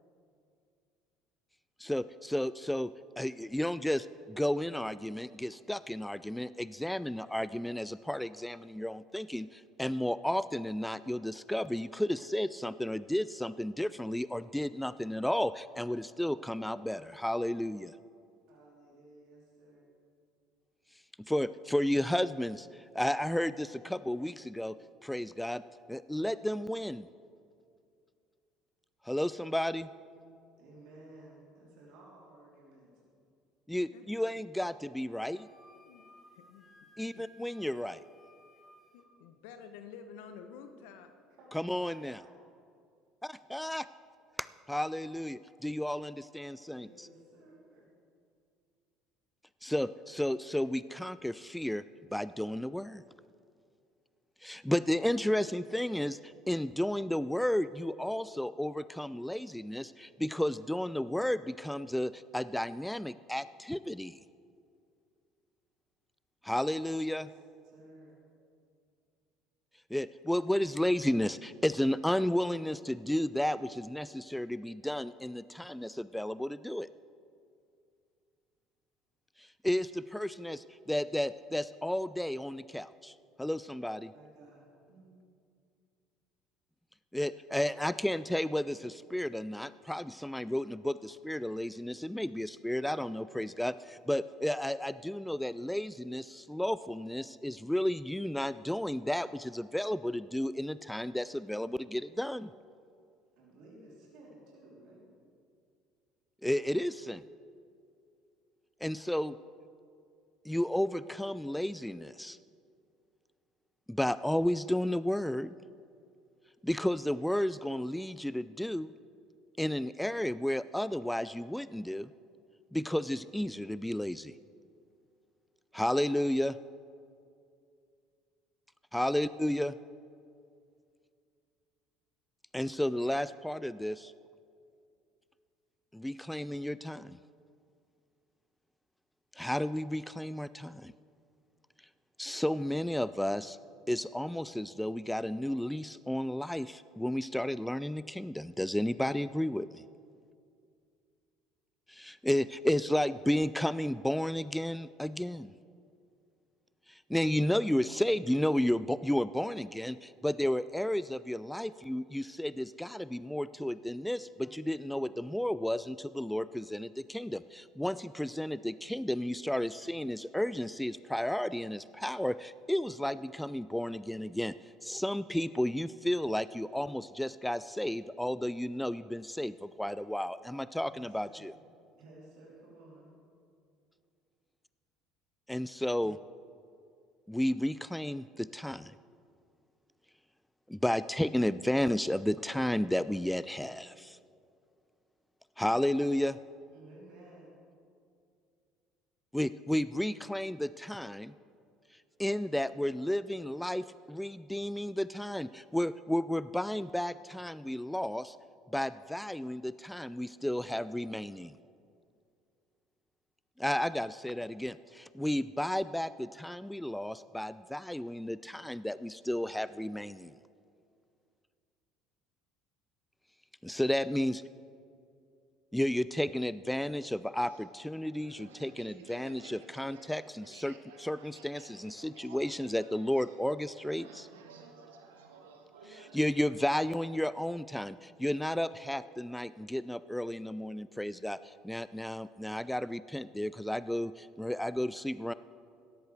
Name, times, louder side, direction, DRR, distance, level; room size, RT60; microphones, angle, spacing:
voice 1, 1.8-2.9 3.2-18.0 21.3-24.8 25.0-25.6 25.9-27.1 29.0-29.9 33.7-35.5 37.0-38.0 41.5-42.2 43.2-43.9 44.4-46.9 49.6-51.8 52.1-53.0 54.4-64.2 66.4-67.3 69.9-76.9 79.4-84.1 87.1-102.5 106.4-107.2 108.8-109.4 110.4-112.4 113.9-115.5 116.6-118.9 119.6-122.1 122.7-124.3 125.7-126.6 128.9-129.7 132.5-134.1 135.9-137.2 139.4-140.9 142.2-143.6 143.9-149.8 151.9-155.5 156.9-174.5 174.8-181.5 185.5-186.2 187.3-188.9 190.7-194.2 195.6-196.4 199.3-201.3 202.2-208.4 208.7-211.5 213.6-220.3 223.6-224.4 225.7-234.3 235.9-245.3, left 1 dB, 5° left, 16 dB, 0.3 m, -32 dB
voice 2, 18.5-19.9 30.1-33.0 41.4-42.4 46.8-47.9 67.0-67.4 67.6-68.2 84.1-85.1 103.4-105.1 180.7-181.6 181.9-183.2 196.7-197.6, right 2 dB, 65° right, -4 dB, 3.5 m, -56 dB
Wind instrument woodwind instrument, 35.3-39.1, equal, 25° left, 2.1 m, -60 dB
voice 3, 35.7-36.1 36.3-37.2 38.9-41.1, left 7 dB, 75° left, 8 dB, 0.8 m, -51 dB
sound 1, 227.4-237.3, right 4 dB, 85° right, 1.0 m, -55 dB
17.0 x 13.5 x 3.4 m, 2.3 s
hypercardioid pair, 65°, 0 cm